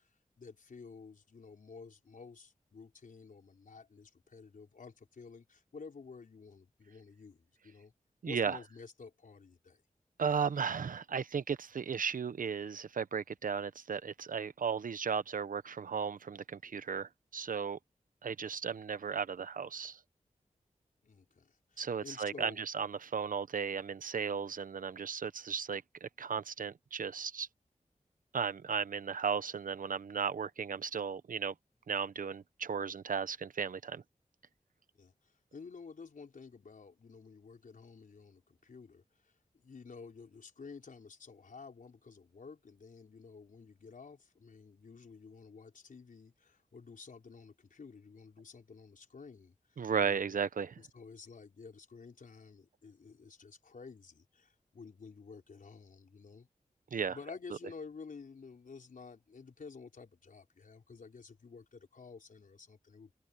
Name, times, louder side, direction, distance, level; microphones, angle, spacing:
voice 1, 0.0-7.9 8.2-9.8 21.0-22.6 35.0-39.3 39.6-50.4 50.8-56.5 57.1-63.1, left 5 dB, 75° left, 4.6 m, -52 dB
voice 2, 8.2-8.6 10.2-17.8 18.2-20.0 21.8-27.5 28.3-31.5 31.9-34.0 49.8-50.8 56.9-57.2, right 6 dB, 80° right, 0.9 m, -35 dB
wide cardioid pair, 75°, 14 cm